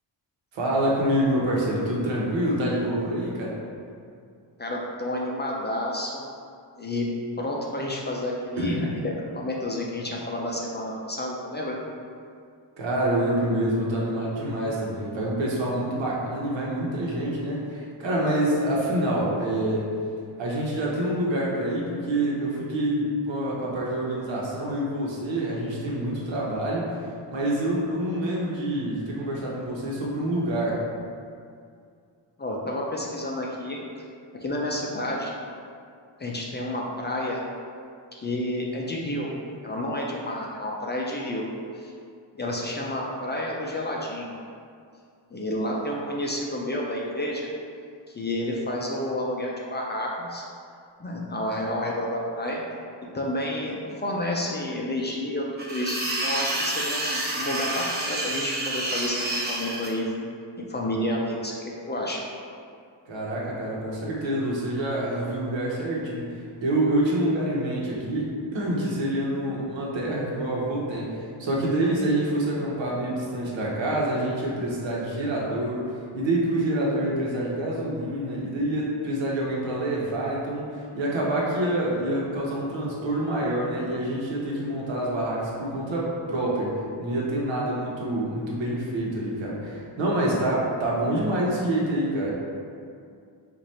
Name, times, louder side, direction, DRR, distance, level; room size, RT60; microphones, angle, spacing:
voice 1, 0.5-3.6 8.6-8.9 12.8-19.9 20.4-26.9 27.3-30.8 63.1-92.3, right 1 dB, 80° right, -4 dB, 1.1 m, -27 dB
voice 2, 4.6-6.2 6.8-7.1 7.4-11.8 32.4-33.8 34.3-35.3 36.2-37.4 38.1-39.3 39.6-41.5 41.8-41.9 42.3-44.3 45.3-47.5 48.1-50.4 51.0-52.6 53.1-60.1 60.6-62.2, left 1 dB, 25° left, -3 dB, 0.4 m, -30 dB
sound 1, 55.6-59.9, right 2 dB, 20° right, 0.6 m, -29 dB
4.8 x 2.5 x 4.2 m, 2.4 s
wide cardioid pair, 140°, 45 cm